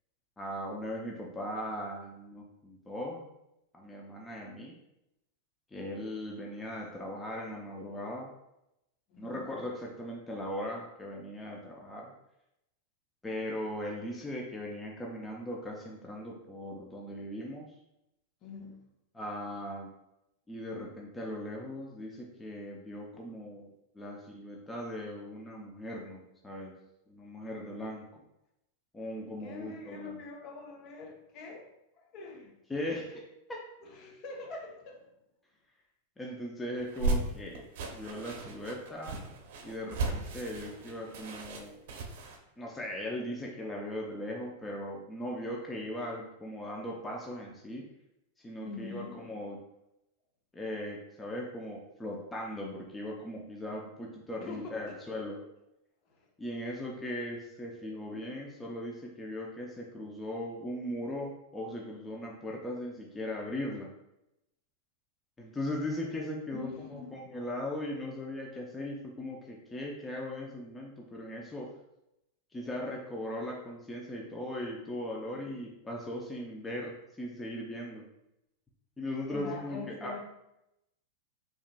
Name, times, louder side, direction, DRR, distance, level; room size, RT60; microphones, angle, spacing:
voice 1, 0.4-3.2 3.7-4.7 5.7-8.3 9.2-12.1 13.2-17.7 19.1-19.9 20.5-23.7 23.9-26.7 27.1-28.0 28.9-30.2 32.7-33.2 33.5-33.6 36.2-37.7 37.9-39.2 39.6-41.8 42.6-47.8 48.4-49.6 50.5-55.4 56.4-63.9 65.4-71.7 72.5-78.0 79.0-80.1, left 1 dB, 10° left, -2 dB, 0.5 m, -39 dB
voice 2, 9.1-9.5 18.4-18.8 29.4-31.7 32.0-32.5 33.8-35.1 48.6-49.2 54.4-55.0 56.1-56.3 66.5-67.2 79.3-80.2, left 4 dB, 45° left, 2 dB, 0.8 m, -44 dB
sound 1, 36.8-42.4, right 3 dB, 70° right, 0.6 m, -35 dB
4.6 x 3.0 x 2.2 m, 0.87 s
hypercardioid pair, 125°, 0 cm